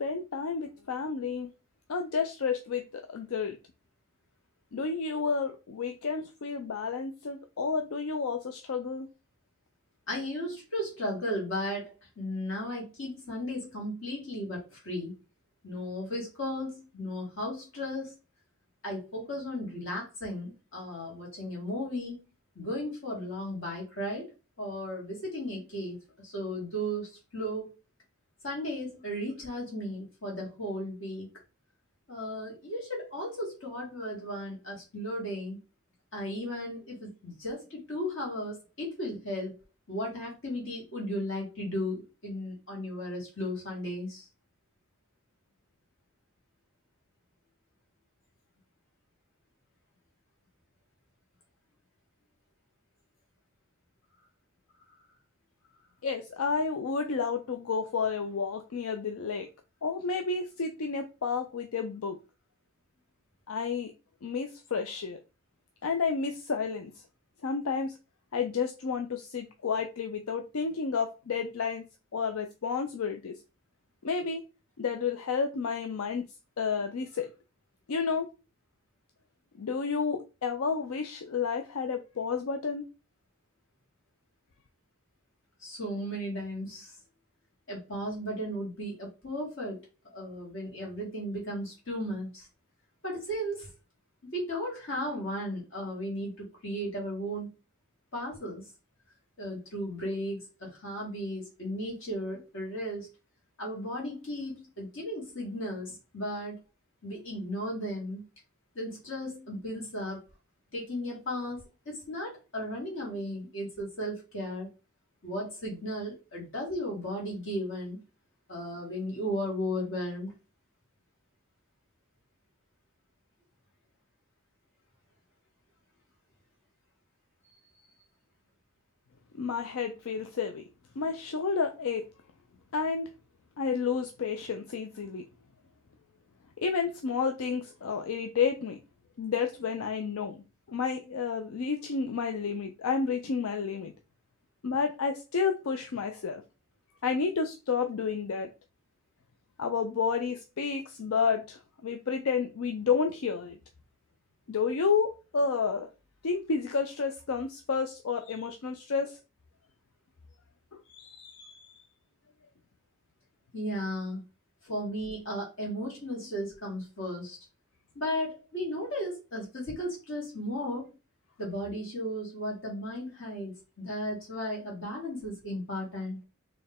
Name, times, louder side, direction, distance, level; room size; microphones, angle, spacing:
voice 1, 0.0-1.5 1.9-3.6 4.7-9.1 56.0-59.5 59.8-62.2 63.5-63.9 64.2-65.2 65.8-66.9 67.4-68.0 68.3-71.9 72.1-73.4 74.0-74.4 74.8-76.3 76.6-77.3 77.9-78.3 79.6-82.9 129.4-130.6 131.0-132.0 132.7-133.1 133.6-135.2 136.6-138.8 139.2-140.4 140.7-143.9 144.6-146.4 147.0-148.5 149.6-153.6 154.5-155.9 156.2-159.2 160.9-161.8, left 5 dB, 75° left, 0.5 m, -31 dB
voice 2, 10.1-15.1 15.6-18.1 18.8-22.3 22.5-24.3 24.6-26.0 26.2-27.7 28.4-31.3 32.1-35.6 36.1-39.5 39.9-44.3 85.6-86.9 87.7-89.9 90.1-92.5 93.0-93.7 94.3-97.5 98.1-98.6 99.4-103.1 103.6-106.6 107.0-108.2 108.7-110.2 110.7-114.7 115.2-118.0 118.5-120.3 163.5-164.2 164.7-167.4 167.9-170.9 171.4-176.2, equal, 60° left, 2.3 m, -35 dB
4.3 x 3.2 x 3.5 m
head